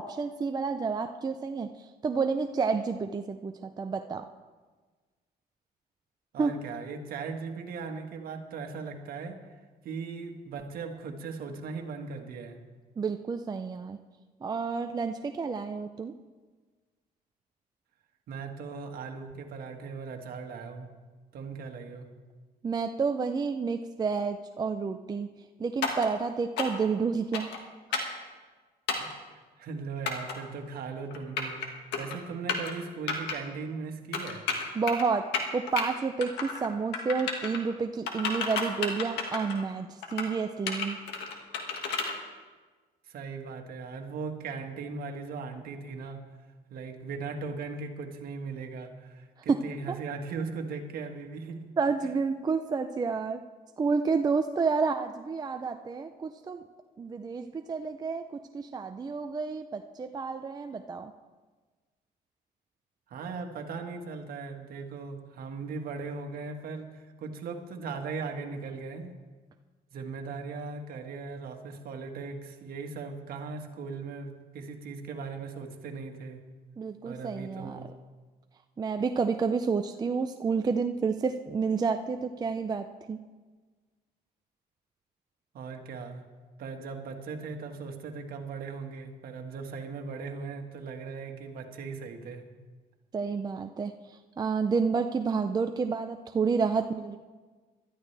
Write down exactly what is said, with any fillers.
Option C वाला जवाब क्यों सही है? तो बोलेंगे चैट जीपीटी से पूछा था। बताओ। और क्या, ये चैट जीपीटी आने के बाद तो ऐसा लगता है कि बच्चे अब खुद से सोचना ही बंद कर दिया है। बिल्कुल सही यार। और लंच पे क्या लाए हो तुम? मैं तो आलू के पराठे और अचार लाया हूँ। तुम क्या लाई हो? मैं तो वही मिक्स वेज और रोटी, लेकिन पराठा देखकर दिल डूल गया। लो यार, फिर तो खा लो तुम भी। वैसे तुमने कभी स्कूल की कैंटीन मिस की है? बहुत। वो पाँच रुपए की समोसे और तीन रुपए की इमली वाली गोलियां अनमैच, सीरियसली। सही बात है यार, वो कैंटीन वाली जो आंटी थी ना, लाइक बिना टोकन के कुछ नहीं मिलेगा। कितनी हंसी आती है उसको देख के अभी भी। सच, बिल्कुल सच यार। स्कूल के दोस्त तो यार आज भी याद आते हैं। कुछ तो विदेश भी चले गए, कुछ की शादी हो गई, बच्चे पाल रहे हैं। बताओ। हाँ यार, पता नहीं चलता है। देखो, हम भी बड़े हो गए हैं, पर कुछ लोग तो ज़्यादा ही आगे निकल गए हैं। जिम्मेदारियाँ, करियर, ऑफिस पॉलिटिक्स, यही सब कहाँ स्कूल में किसी चीज़ के बारे में सोचते नहीं थे। बिल्कुल और अभी सही तो यार। मैं भी कभी कभी सोचती हूँ स्कूल के दिन फिर से मिल जाते तो क्या ही बात थी। और क्या। पर जब बच्चे थे तब सोचते थे कब बड़े होंगे, पर अब जब सही में बड़े हुए हैं तो लग रहा है कि बच्चे ही सही थे। सही बात है। आ, दिन भर की भागदौड़ के बाद अब थोड़ी राहत मिल रही।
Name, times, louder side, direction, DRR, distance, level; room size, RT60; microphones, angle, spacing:
voice 1, 0.0-1.7 2.0-4.3 6.4-6.6 13.0-14.0 14.4-16.1 22.6-25.3 25.6-27.5 27.9-28.0 34.8-41.0 49.5-49.6 49.9-50.0 51.8-53.4 53.8-56.6 57.0-61.1 76.8-77.8 78.8-83.2 93.1-93.9 94.4-97.2, right 5 dB, 25° right, 7 dB, 0.5 m, -30 dB
voice 2, 6.3-9.5 9.8-12.6 18.3-20.9 21.3-22.1 29.0-31.6 32.0-34.4 43.1-46.3 46.7-51.7 63.1-69.2 69.9-76.4 77.0-77.9 85.5-86.3 86.6-92.4, right 4 dB, 60° right, 4 dB, 1.7 m, -38 dB
sound 1, 25.8-26.1 26.6-26.9 27.3-27.6 27.9-28.2 28.9-29.1 30.1-30.3 31.1-31.7 31.9-32.2 32.5-32.7 33.1-33.4 34.1-35.0 35.3-35.8 36.2-36.7 36.9-37.6 38.1-39.6 40.0-40.3 40.7-42.1, left 5 dB, 85° left, 1.9 m, -31 dB
19.0 x 12.5 x 3.4 m, 1.4 s
cardioid pair, 110°, 17 cm